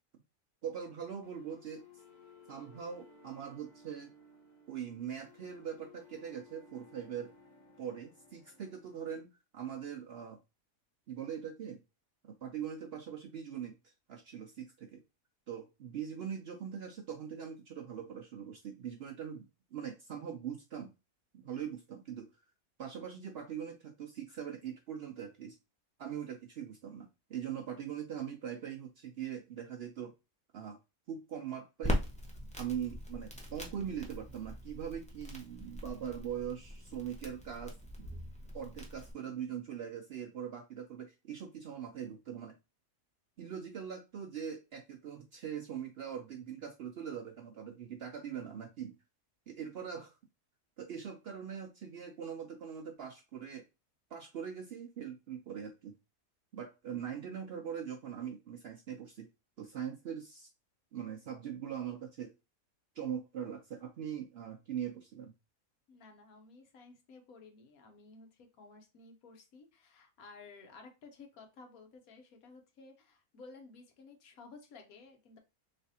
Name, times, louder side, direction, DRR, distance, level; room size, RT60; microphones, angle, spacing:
voice 1, 0.6-1.8 2.5-4.1 4.7-7.3 7.8-10.4 11.1-11.8 12.4-15.0 15.5-19.4 19.7-20.9 21.3-22.3 22.8-25.5 26.0-30.1 30.5-30.8 31.1-32.0 32.6-38.2 38.5-42.6 43.4-48.9 49.5-50.2 50.8-53.7 54.1-55.9 56.5-59.3 59.6-60.5 60.9-62.3 63.0-65.3, right 8 dB, 65° right, 3 dB, 0.6 m, -42 dB
sound 1, 1.2-9.2, left 3 dB, 40° left, 0.7 m, -59 dB
Crackle, 31.8-39.1, equal, 10° left, 0.4 m, -40 dB
voice 2, 65.9-75.4, left 4 dB, 80° left, 5 dB, 1.3 m, -55 dB
3.3 x 3.1 x 2.7 m, 0.27 s
omnidirectional pair, 1.5 m